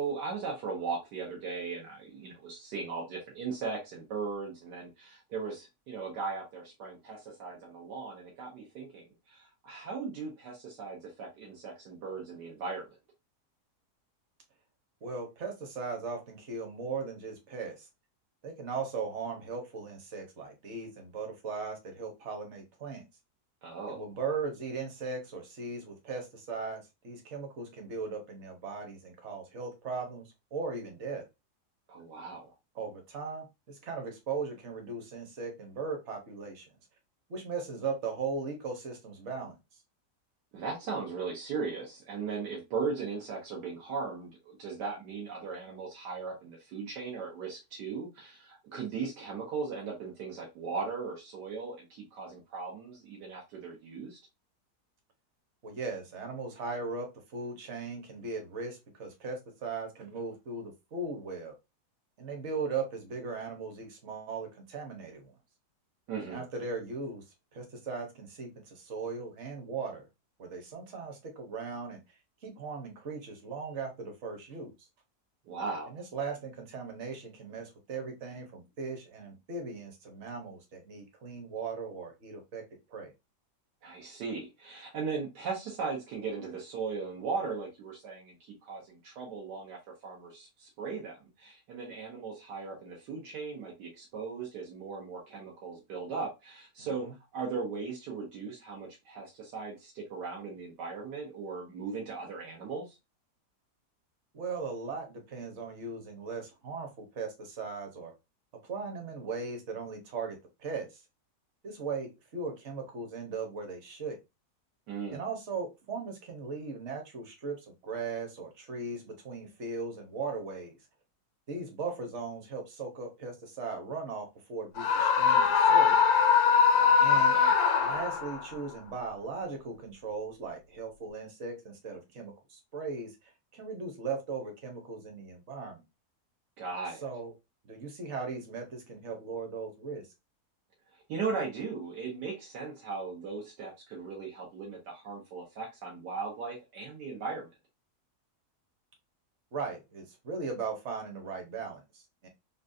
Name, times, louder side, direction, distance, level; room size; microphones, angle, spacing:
voice 1, 0.0-13.0 23.6-24.0 31.9-32.5 40.5-54.2 66.1-66.4 75.5-76.0 83.8-88.3 88.6-97.1 97.3-103.0 114.9-115.2 126.7-127.6 136.6-137.0 141.1-147.5, right 5 dB, 80° right, 1.5 m, -38 dB
voice 2, 15.0-17.9 18.4-23.0 23.9-31.2 32.7-36.7 37.3-39.6 55.6-61.5 62.2-65.3 66.2-67.2 67.5-70.1 70.4-72.0 72.4-74.7 75.9-82.6 82.9-83.1 96.8-97.1 104.3-108.1 108.6-111.0 111.6-114.2 115.1-120.8 121.5-126.0 127.0-127.4 127.8-135.8 137.0-137.3 137.6-140.0 149.5-152.3, right 4 dB, 50° right, 1.1 m, -38 dB
Screaming, 124.8-128.4, left 6 dB, 70° left, 1.0 m, -22 dB
3.8 x 2.3 x 2.5 m
omnidirectional pair, 1.8 m